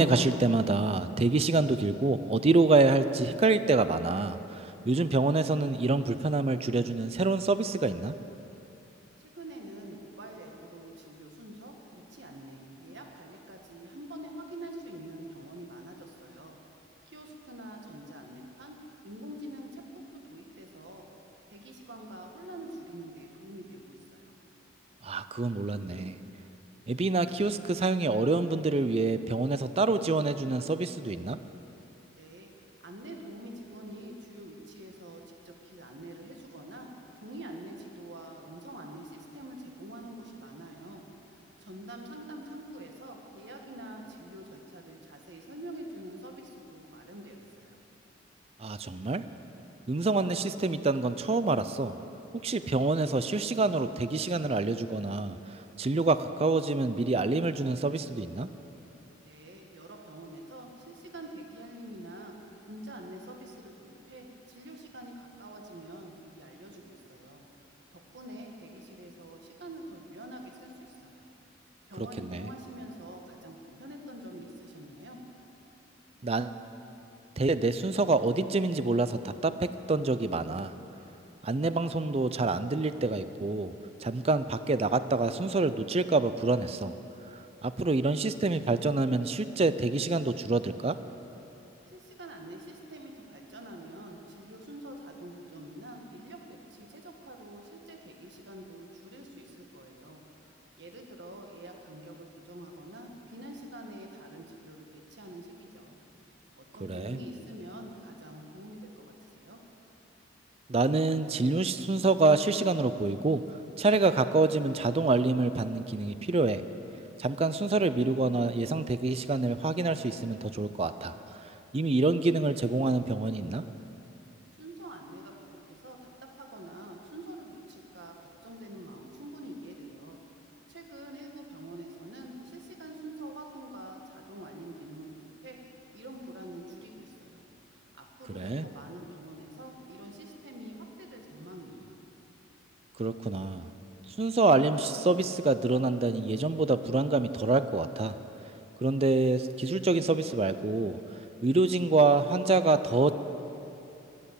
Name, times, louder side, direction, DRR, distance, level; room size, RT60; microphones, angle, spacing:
voice 1, 0.0-8.2 25.0-26.1 26.9-31.4 48.6-49.2 49.9-51.9 52.4-58.5 72.0-72.5 76.2-76.6 77.4-80.7 81.4-83.7 84.0-86.9 87.6-91.0 106.8-107.2 110.7-113.4 113.8-116.6 117.2-121.1 121.7-123.6 138.3-138.7 143.0-143.7 144.2-148.2 148.8-151.0 151.4-153.1, right 3 dB, 30° right, 13 dB, 0.5 m, -26 dB
voice 2, 9.2-16.6 17.1-18.8 19.0-19.8 20.1-21.1 21.5-24.3 32.2-32.5 32.8-36.9 37.2-41.0 41.6-47.8 59.3-62.3 62.7-67.4 67.9-71.3 71.9-75.2 91.9-100.5 100.8-106.0 106.6-109.6 124.6-125.3 125.7-126.1 126.4-130.2 130.7-135.6 135.9-137.4 137.7-142.0, right 1 dB, 65° right, 2 dB, 1.7 m, -46 dB
14.0 x 11.0 x 8.3 m, 3.0 s
head